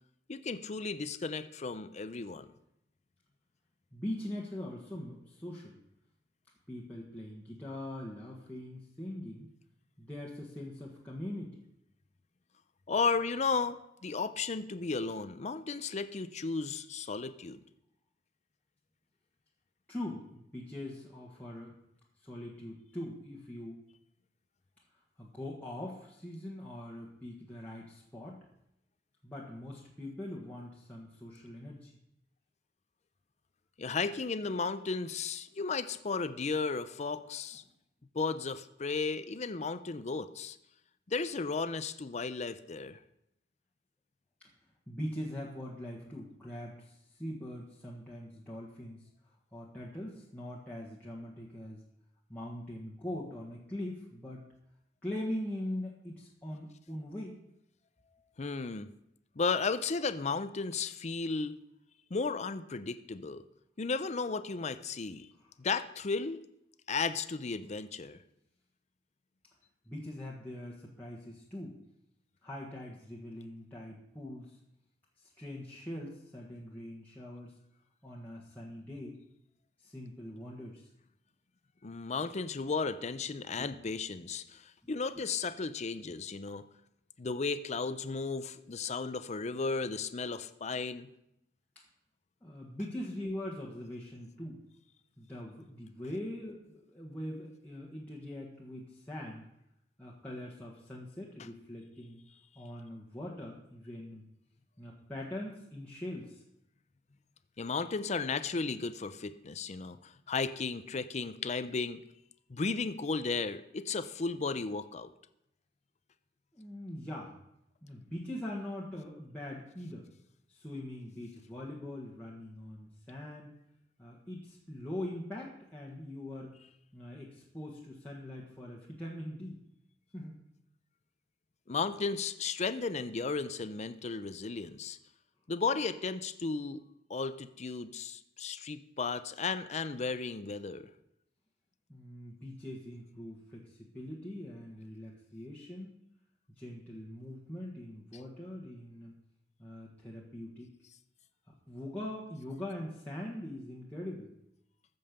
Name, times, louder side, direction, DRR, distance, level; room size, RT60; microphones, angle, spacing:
voice 1, 0.3-2.5 12.9-17.6 33.8-37.6 38.1-40.6 41.1-43.0 58.4-58.9 59.4-61.6 62.1-63.4 63.8-65.3 65.6-66.4 66.9-68.2 81.8-86.6 87.2-91.1 107.6-112.0 112.5-115.1 131.7-135.0 135.5-136.8 137.1-140.9, left 4 dB, 40° left, 11 dB, 0.6 m, -34 dB
voice 2, 3.9-5.8 6.7-9.5 10.0-11.6 19.9-21.8 22.2-23.8 25.2-28.4 29.2-31.9 34.4-34.6 44.4-44.5 44.9-49.0 49.5-51.8 52.3-54.4 55.0-57.4 65.4-65.5 69.8-71.8 72.4-74.6 75.2-77.5 78.0-79.2 79.8-80.9 83.6-83.8 85.1-85.3 92.4-94.6 95.2-99.5 100.0-102.2 102.5-104.2 104.8-106.4 116.5-117.4 117.8-120.1 120.5-123.5 124.0-126.5 126.9-129.6 130.1-130.4 141.9-145.9 146.6-149.1 149.6-150.7 151.7-154.3, left 1 dB, 10° left, -5 dB, 1.6 m, -42 dB
14.0 x 5.5 x 6.8 m, 0.80 s
head